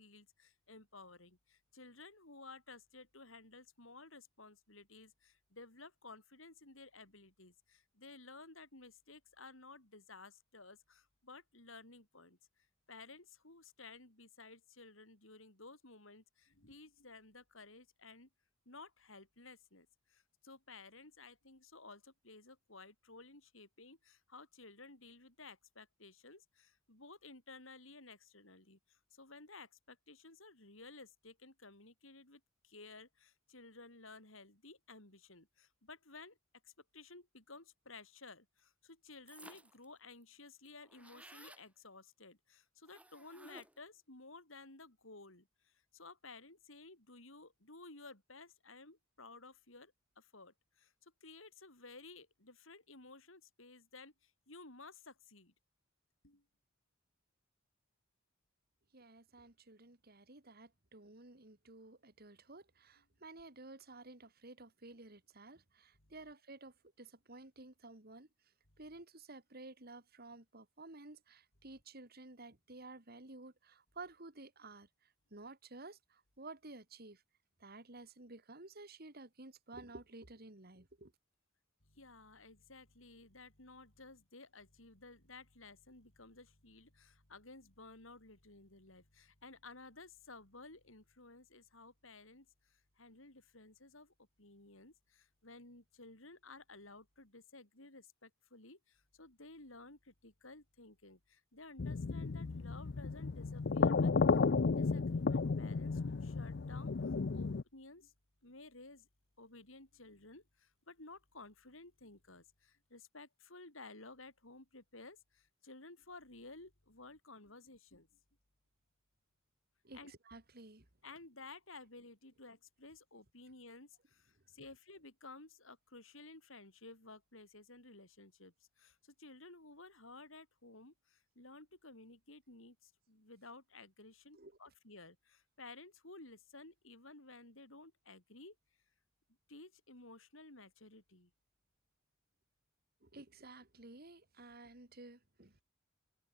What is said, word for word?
feels empowering. Children who are trusted to handle small responsibilities develop confidence in their abilities. They learn that mistakes are not disasters but learning points. Parents who stand beside children during those moments teach them the courage and not helplessness. So parents, I think so, also plays a quiet role in shaping how children deal with the expectations, both internally and externally. So when the expectations are realistic and communicated with care, children learn healthy ambition. But when expectation becomes pressure, so children may grow anxiously and emotionally exhausted. So the tone matters more than the goal. So a parent saying, do you do your best, I am proud of your effort, so creates a very different emotional space than you must succeed. Yes, and children carry that tone into adulthood. Many adults aren't afraid of failure itself, they are afraid of disappointing someone. Parents who separate love from performance teach children that they are valued for who they are, not just what they achieve. That lesson becomes a shield against burnout later in life. Yeah, exactly. That not just they achieve the, that lesson becomes a shield against burnout later in their life. And another subtle influence is how parents handle differences of opinions. When children are allowed to disagree respectfully, so they learn critical thinking. They understand that love doesn't disappear with disagreement. Parents who shut down opinions may raise obedient children but not confident thinkers. Respectful dialogue at home prepares children for real world conversations. And Exactly. and that ability to express opinions safely becomes a crucial in friendship, workplaces, and relationships. So children who were heard at home learn to communicate needs without aggression or fear. Parents who listen even when they don't agree teach emotional maturity. Exactly. And uh,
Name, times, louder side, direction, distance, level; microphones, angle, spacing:
voice 1, 0.0-12.4 12.9-18.3 18.7-36.4 36.6-55.5 56.2-56.4 66.0-66.1 81.8-104.4 104.7-108.1 108.4-109.1 109.4-118.1 119.9-120.1 121.0-138.6 139.5-141.3, left 3 dB, 75° left, 6.2 m, -55 dB
sound 1, 39.3-39.8 40.2-40.3 40.5-41.7 42.9-43.9, right 1 dB, 5° right, 4.3 m, -57 dB
voice 2, 58.9-68.3 68.8-74.9 75.3-77.2 77.6-81.1 119.8-120.8 134.3-134.5 143.0-145.6, right 2 dB, 50° right, 2.7 m, -53 dB
sound 2, 101.8-107.6, left 4 dB, 55° left, 0.5 m, -33 dB
head